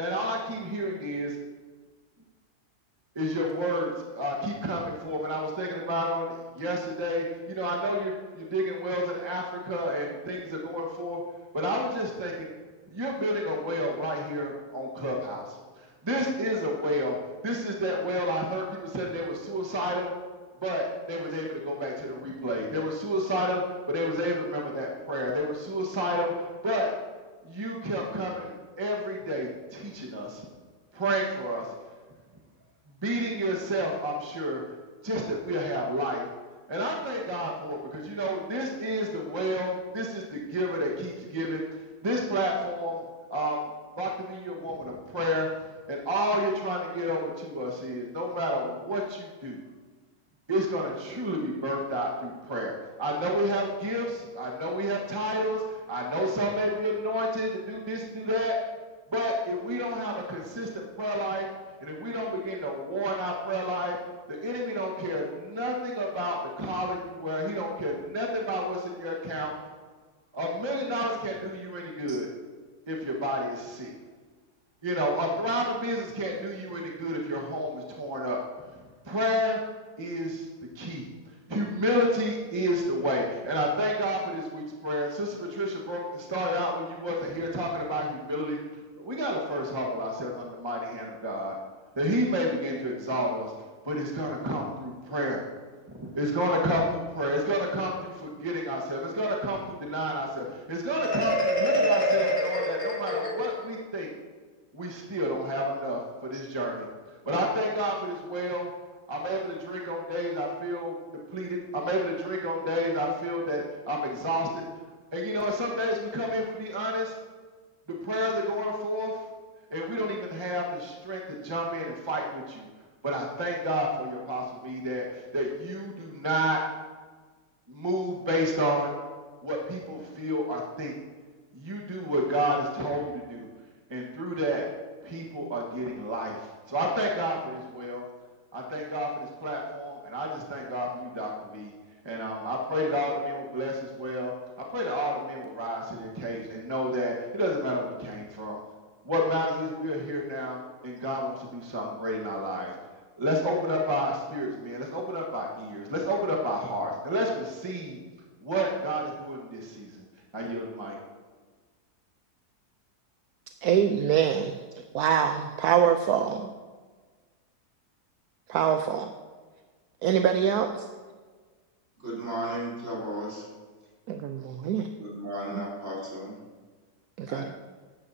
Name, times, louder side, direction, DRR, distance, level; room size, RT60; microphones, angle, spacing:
voice 1, 0.0-1.4 3.1-11.2 11.5-12.5 12.9-17.2 17.4-20.1 20.6-23.6 23.9-26.9 27.4-30.4 30.9-31.7 33.0-34.6 35.0-36.2 36.7-41.6 42.0-43.0 43.3-43.7 44.0-45.5 45.9-49.6 50.5-52.7 53.0-58.6 59.1-61.5 61.8-64.0 64.3-69.5 70.3-72.3 72.9-73.9 74.8-78.4 79.0-79.6 80.0-80.5 80.7-81.1 81.5-88.6 89.0-91.6 92.0-93.5 93.8-95.4 95.9-104.1 104.7-106.9 107.2-108.7 109.1-111.0 111.3-114.7 115.1-117.1 117.9-119.2 119.7-122.7 123.0-126.6 127.7-128.9 129.4-130.9 131.5-133.5 133.9-134.7 135.0-138.0 138.5-141.7 142.0-144.3 144.7-148.6 149.0-150.6 150.8-152.7 153.2-158.0 158.4-160.0 160.3-161.0, equal, 15° right, -1 dB, 1.3 m, -30 dB
Marimba xylophone, 101.0-103.7, equal, 50° left, 2.6 m, -26 dB
voice 2, 163.6-166.5 168.5-169.1 170.0-170.9 174.1-174.9 175.5-175.6 177.2-177.4, right 9 dB, 75° right, 7 dB, 1.1 m, -25 dB
voice 3, 172.0-173.5 175.0-176.4 177.3-177.5, right 1 dB, 50° right, -6 dB, 4.2 m, -34 dB
15.0 x 12.0 x 2.8 m, 1.4 s
omnidirectional pair, 1.7 m